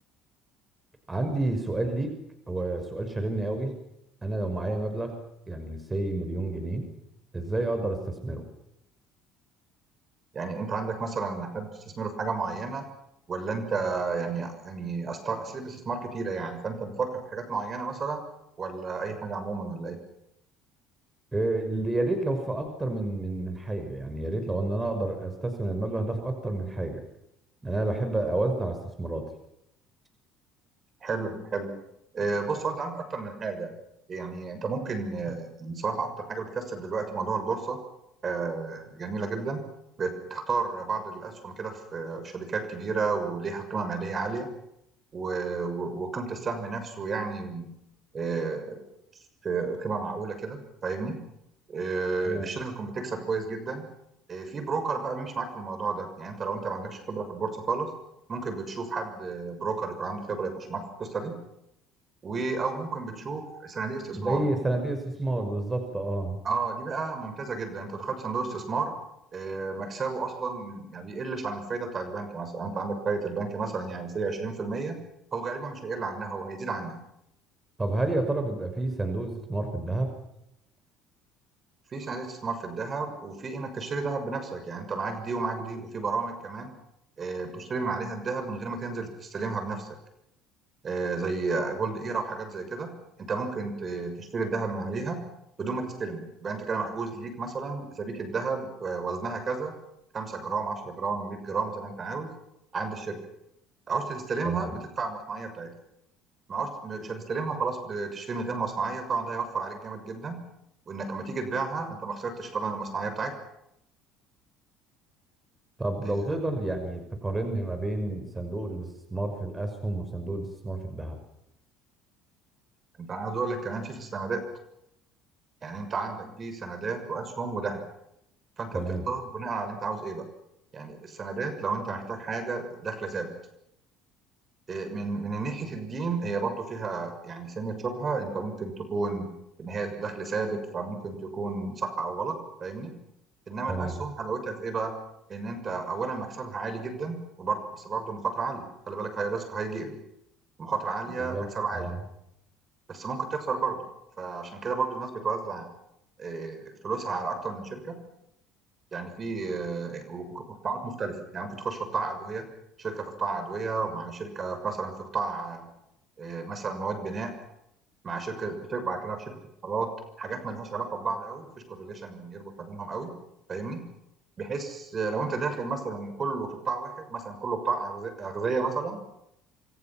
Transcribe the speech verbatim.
عندي سؤال ليك، هو سؤال شاغلني قوي. انا لو معايا مبلغ يعني سي مليون جنيه، ازاي اقدر استثمره؟ يعني انت عندك مثلا حابب تستثمره في حاجه معينه، ولا انت يعني يعني أست- اساليب استثمار كتيره يعني، فانت بتفكر في حاجات معينه مثلا، ولا اي حاجه عموما، ولا ايه؟ إيه، اللي يا ريت لو في اكتر من من من حاجه، يعني يا ريت لو ان انا اقدر استثمر المبلغ ده في اكتر من حاجه. انا بحب اوزع استثماراتي. حلو حلو. آه، بص، هو انت عندك اكتر من حاجه. يعني انت ممكن، آه، بصراحه اكتر حاجه بتكسب دلوقتي موضوع البورصه. آه، جميله جدا. بتختار بعض الاسهم كده في شركات كبيره وليها قيمه ماليه عاليه، و- و- وقيمه السهم نفسه يعني آه، في قيمه معقوله كده، فاهمني؟ آه، تمام. الشركه تكون بتكسب كويس جدا. آه، في بروكر بقى بيمشي معاك في الموضوع ده. يعني انت لو انت ما عندكش خبره في البورصه خالص، ممكن بتشوف حد آه، بروكر يكون عنده خبره يخش معاك في القصه دي، و او ممكن بتشوف صناديق زي استثمار. صناديق استثمار بالظبط، اه. اه، دي بقى ممتازه جدا. انت دخلت صندوق استثمار، آه، مكسبه اصلا يعني ما يقلش عن الفايده بتاع البنك. مثلا انت عندك فايده البنك مثلا يعني زي عشرين في المية، هو غالبا مش هيقل عنها، هو هيزيد عنها. طب هل يا ترى بيبقى فيه صندوق استثمار في الذهب؟ في صناديق استثمار في الذهب، وفي انك تشتري ذهب بنفسك. يعني انت معاك دي ومعاك دي، وفي برامج كمان آه، بتشتري من عليها الذهب من غير ما تنزل تستلمها بنفسك. آه، زي جولد ايرا وحاجات زي كده. انت ممكن ت- تشتري الذهب من عليها بدون ما تستلم. يبقى انت كده محجوز ليك مثلا سبيكه ذهب آه، وزنها كذا، خمسة جرام، عشرة جرام، مية جرام، زي ما انت عاوز، عند الشركه. عاوز تستلمها تمام. بتدفع المصنعيه بتاعتها. ما عاوز مش هتستلمها خلاص بتشتري من غير مصنعيه. طبعا ده هيوفر عليك جامد جدا، وانك لما تيجي تبيعها انت ما خسرتش طبعا المصنعيه بتاعتها. طب لو تقدر يعني تقارن ما بين صندوق الاستثمار في الاسهم وصندوق الاستثمار في الذهب. انت عاوز اقول لك كمان في في السندات. يعني انت عندك في سندات واسهم وذهب، فانت تمام. بتختار بناء على اللي انت عاوز ايه بقى. يعني السندات لو انت محتاج حاجه دخل ثابت. إيه، من من ناحيه الدين هي برضو فيها يعني سنه شبهه. انت ممكن تكون ان هي دخل ثابت، فممكن تكون صح او غلط، فاهمني؟ انما الاسهم تمام. حلاوتها في ايه بقى؟ ان انت اولا مكسبها عالي جدا، وبرضه بس برضه مخاطره عاليه. خلي بالك، هي ريسك هاي جيم، مخاطره عاليه مكسب بالظبط، عالي. اه. بس ممكن تخسر برضه. فعشان كده برضه الناس بتوزع إيه، فلوسها على اكتر من شركه. يعني في آه، قطاعات مختلفه. يعني ممكن تخش في قطاع ادويه، شركه في قطاع ادويه، ومع شركه مثلا في قطاع آه، مثلا مواد بناء، مع شركه بتبقى كده في شركه اتصالات. حاجات ما لهاش علاقه ببعض قوي، مفيش كورليشن يربط ما بينهم قوي، فاهمني؟ بحيث آه، لو انت داخل مثلا كله في قطاع واحد، مثلا كله قطاع أغذية أغذية مثلا،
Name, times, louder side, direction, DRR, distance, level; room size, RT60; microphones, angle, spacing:
voice 1, 1.1-2.1 2.5-3.8 4.2-5.2 5.5-6.9 7.3-8.4 21.3-27.0 27.6-29.3 52.3-52.5 64.1-66.4 77.8-80.1 104.4-104.7 115.8-121.2 128.7-129.1 143.7-144.0 151.2-151.5 151.7-152.0, right 2 dB, 20° right, 6 dB, 5.7 m, -30 dB
voice 2, 10.3-12.8 13.3-18.2 18.6-20.0 31.0-31.7 32.1-33.7 34.1-37.8 38.2-39.6 40.0-44.5 45.1-47.7 48.1-48.8 49.4-51.2 51.7-53.8 54.3-57.9 58.3-61.3 62.2-64.5 66.4-68.9 69.3-75.0 75.3-77.0 81.9-86.7 87.2-89.9 90.8-92.9 93.2-95.2 95.6-99.7 100.1-102.3 102.7-103.2 103.9-105.7 106.5-110.4 110.9-113.3 116.0-116.4 123.0-124.5 125.6-127.8 128.6-130.2 130.7-133.3 134.7-139.3 139.6-142.9 143.5-145.0 145.3-150.0 150.6-151.9 152.9-153.8 154.2-155.7 156.2-158.0 158.9-162.5 162.8-165.7 166.2-167.3 168.0-169.3 169.6-173.1 173.5-173.8 174.4-179.0, right 4 dB, 35° right, 7 dB, 6.4 m, -32 dB
26.0 x 25.0 x 6.0 m, 0.80 s
supercardioid pair, 75°, 0 cm